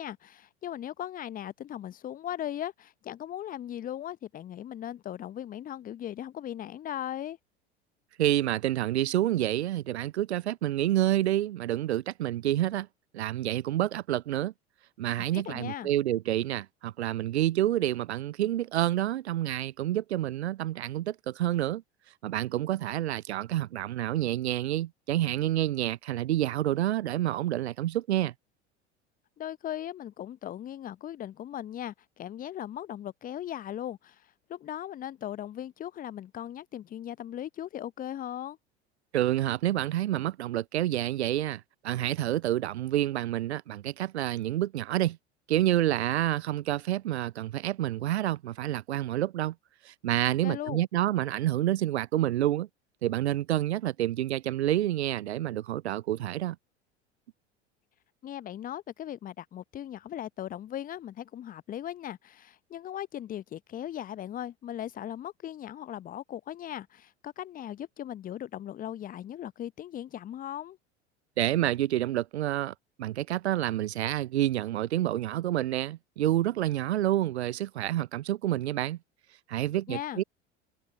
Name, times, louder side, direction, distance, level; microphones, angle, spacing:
voice 1, 0.0-7.4 15.3-15.9 29.4-34.2 34.5-38.6 50.4-50.9 58.2-70.8 79.9-80.2, left 11 dB, 25° left, 0.8 m, -38 dB
voice 2, 8.2-12.9 13.1-14.5 15.0-21.8 22.2-28.3 39.1-45.2 45.5-49.5 49.8-52.7 53.0-56.6 71.4-79.0 79.5-80.2, right 13 dB, 70° right, 0.6 m, -28 dB
figure-of-eight pair, 75°, 34 cm